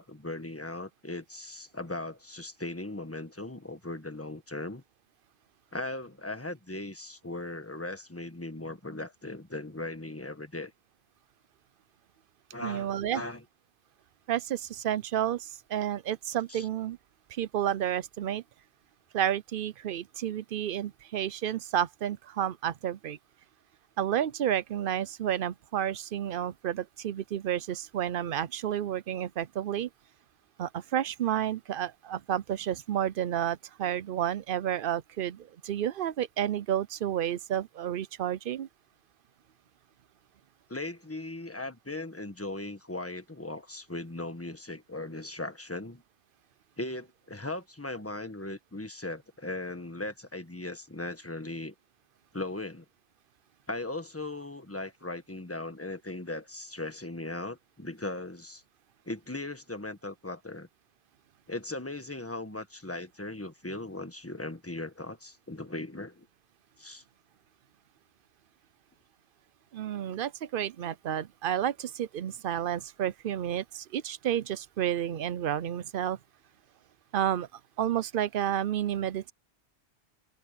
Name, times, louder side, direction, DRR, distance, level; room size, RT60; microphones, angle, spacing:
voice 1, 0.0-4.8 5.7-10.7 12.5-13.4 16.5-16.7 40.7-46.0 46.8-51.7 52.3-52.8 53.7-58.6 59.1-60.7 61.5-66.3 66.8-67.0, left 2 dB, 10° left, 1.4 m, -38 dB
voice 2, 12.6-13.2 14.3-17.0 17.3-18.4 19.1-23.2 24.0-29.9 30.6-38.7 69.7-76.2 77.1-77.5 77.8-79.3, right 10 dB, 60° right, 0.7 m, -31 dB
open air
omnidirectional pair, 1.2 m